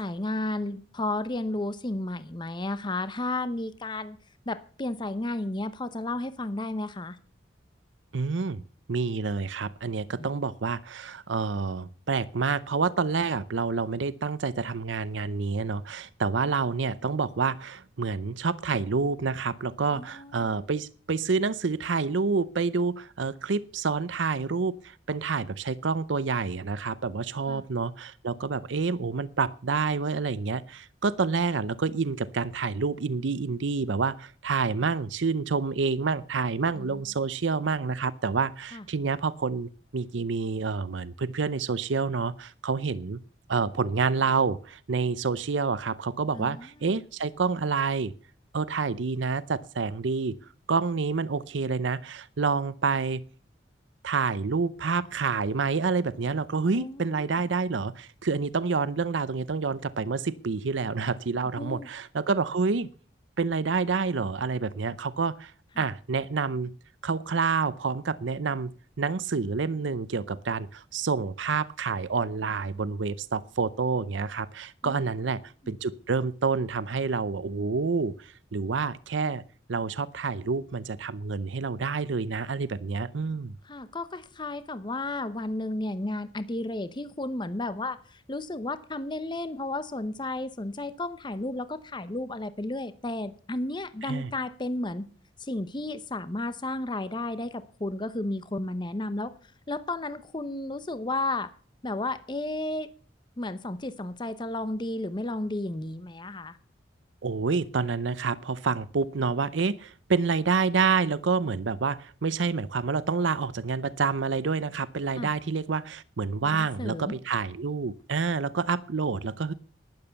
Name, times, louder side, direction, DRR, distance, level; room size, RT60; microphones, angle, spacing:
voice 1, 0.0-4.2 4.5-7.2 10.2-10.3 19.9-20.5 27.5-27.6 36.7-37.0 38.7-38.8 46.3-47.0 56.7-57.3 61.5-61.9 65.8-65.9 74.8-75.0 75.6-75.7 83.6-95.1 95.4-101.5 101.8-102.9 103.4-106.6 115.2-115.3 116.4-117.1, left 2 dB, 25° left, 13 dB, 0.7 m, -33 dB
voice 2, 8.1-8.6 8.9-43.2 43.5-48.1 48.5-50.4 50.7-53.2 54.0-62.9 63.4-65.5 65.8-66.7 67.0-68.7 69.0-79.4 79.7-83.5 94.0-94.3 107.2-119.5, right 4 dB, 80° right, 17 dB, 0.6 m, -28 dB
12.0 x 10.5 x 6.9 m, 0.42 s
head